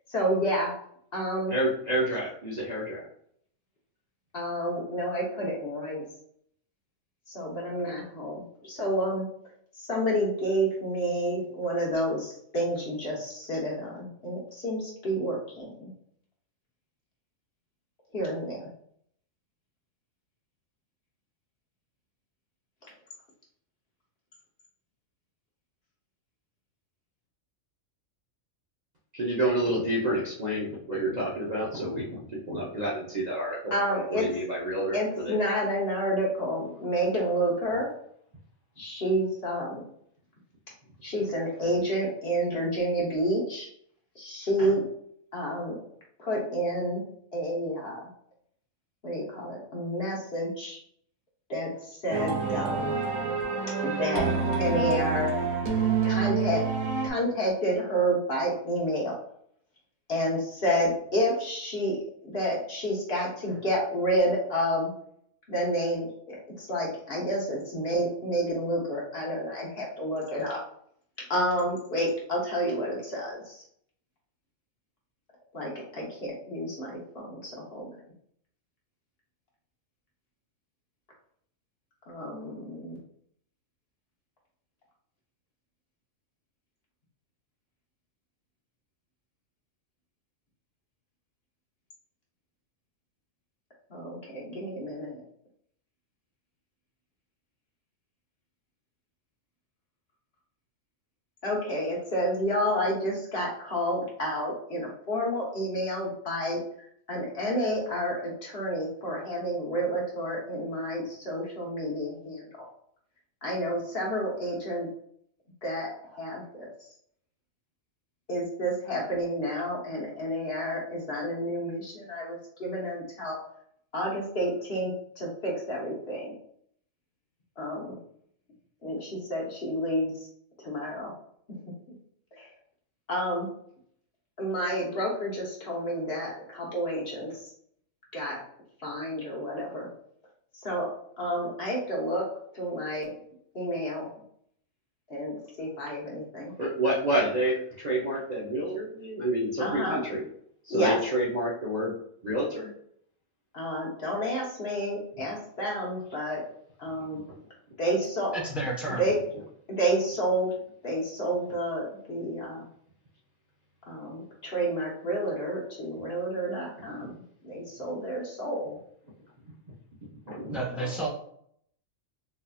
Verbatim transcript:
So yeah, um, Air air dry it. Use a hair dryer. um, no, I put it in rice. So, but I'm not home. So, um, somebody gave me one of those things you just sit it on, and it seems to be working here and there. Can you go in a little deeper and explain what you're talking about so we people know? Because I didn't see that article. Um, what do you mean by realtor? It's not an article. Megan Luker, she's um, she's an agent in Virginia Beach. She um, put in a uh, what do you call it? A message that said um, that N A R contact. contacted her by email and said if she that she's got to get rid of the name. It's like, I guess it's Meg, Megan Luker. I don't know. I'd have to look it up. Um, wait, I'll tell you what it says. Like, I can't use my phone, so hold on. Um, Okay, give me a minute. Okay, it says, y'all, I just got called out in a formal email by an N A R attorney for having realtor in my social media handle. I know several agents that have this. Is this happening now? And N A R is on a new mission. I was given until August eighteenth to fix everything. Um, and she said she leaves tomorrow. um, my broker just told me that a couple agents got fined or whatever. So um, I have to look through my email and see if I have anything. But what, what, did they trademark that realtor name? I mean, it's a free uh-huh. country. So yes. They trademarked the word realtor? Uh, don't ask me, ask them, but um, they sold. It's their term. They, they sold, they sold the, the uh, um, trademark realtor to realtor dot com. They sold their soul. No, they sold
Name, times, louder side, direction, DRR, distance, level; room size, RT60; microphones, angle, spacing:
voice 1, 0.1-0.7 1.1-1.5 4.3-6.0 7.3-9.3 9.8-15.9 18.1-18.7 22.8-22.9 33.7-34.3 34.9-37.9 38.8-39.8 41.0-43.7 44.1-44.8 45.3-45.8 46.2-47.0 47.3-48.1 49.0-50.8 51.5-53.0 53.5-55.4 55.7-55.8 56.0-56.7 57.0-59.2 60.1-62.0 62.2-64.9 65.5-70.6 71.3-73.6 75.5-77.9 82.1-83.0 93.9-95.2 101.4-106.6 107.1-112.7 113.4-114.9 115.6-116.7 118.3-123.4 123.9-126.3 127.6-128.0 128.8-130.3 130.6-131.1 131.5-131.7 132.3-132.5 133.1-133.5 134.4-137.3 138.1-138.4 138.8-139.9 140.5-140.9 141.2-143.1 143.5-144.1 145.1-146.5 149.6-150.0 150.7-151.0 153.5-156.4 156.8-157.2 157.8-158.3 159.0-159.2 159.7-160.5 160.8-162.6 163.9-168.8 170.7-170.9, equal, 50° left, -3 dB, 1.1 m, -30 dB
voice 2, 1.5-3.1 29.1-33.7 34.1-35.3 146.6-150.2 150.6-151.9 152.2-152.7 157.1-157.2 167.0-167.1 170.3-170.6, right 1 dB, 40° right, -7 dB, 0.6 m, -29 dB
sound 1, 52.1-57.1, right 5 dB, 90° right, 1.1 m, -27 dB
voice 3, 158.3-159.0 170.5-171.1, right 2 dB, ahead, -3 dB, 0.7 m, -31 dB
4.1 x 2.7 x 2.3 m, 0.65 s
omnidirectional pair, 1.4 m